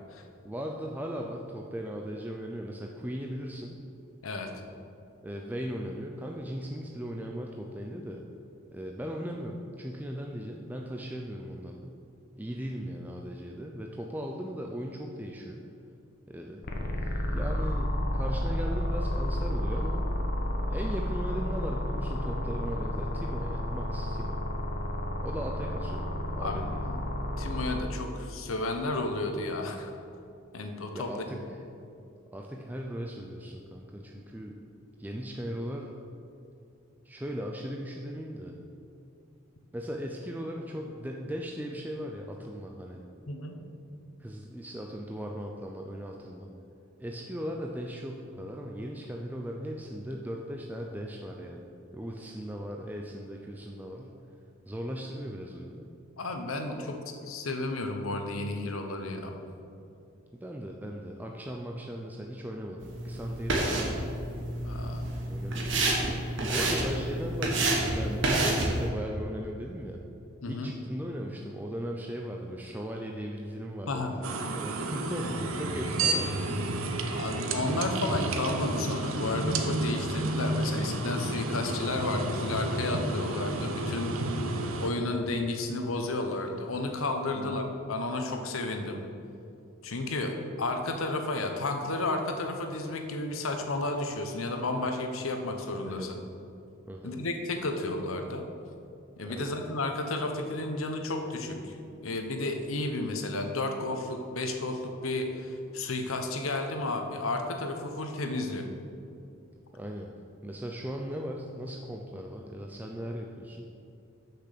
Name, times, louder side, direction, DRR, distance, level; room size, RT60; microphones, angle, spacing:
voice 1, 0.4-3.8 5.2-8.2 8.7-11.9 12.4-15.6 16.3-16.6 17.1-20.0 20.7-24.4 25.2-26.8 30.9-31.6 32.3-34.5 35.0-36.0 37.0-38.5 39.7-43.0 44.2-46.5 47.0-54.1 54.7-55.9 56.7-56.9 57.2-57.3 60.4-64.1 65.3-65.7 66.5-70.0 70.5-76.8 87.3-87.6 95.8-96.1 96.9-97.2 99.3-99.6 109.7-110.1 110.4-113.7, equal, 10° right, 0 dB, 0.4 m, -38 dB
sound 1, 16.6-27.8, left 1 dB, 50° left, 0.9 m, -31 dB
voice 2, 27.4-29.9 30.5-31.4 43.3-43.6 56.2-57.0 57.3-59.4 64.6-65.1 70.4-70.7 73.9-74.1 77.1-84.1 84.8-89.0 89.8-96.1 97.0-98.4 99.2-101.7 102.0-108.7, left 2 dB, 80° left, 5 dB, 0.9 m, -32 dB
sound 2, 62.8-68.9, right 2 dB, 60° right, 1.4 m, -29 dB
sound 3, 74.2-84.9, right 2 dB, 80° right, 0.8 m, -31 dB
6.7 x 5.9 x 6.7 m, 2.6 s
head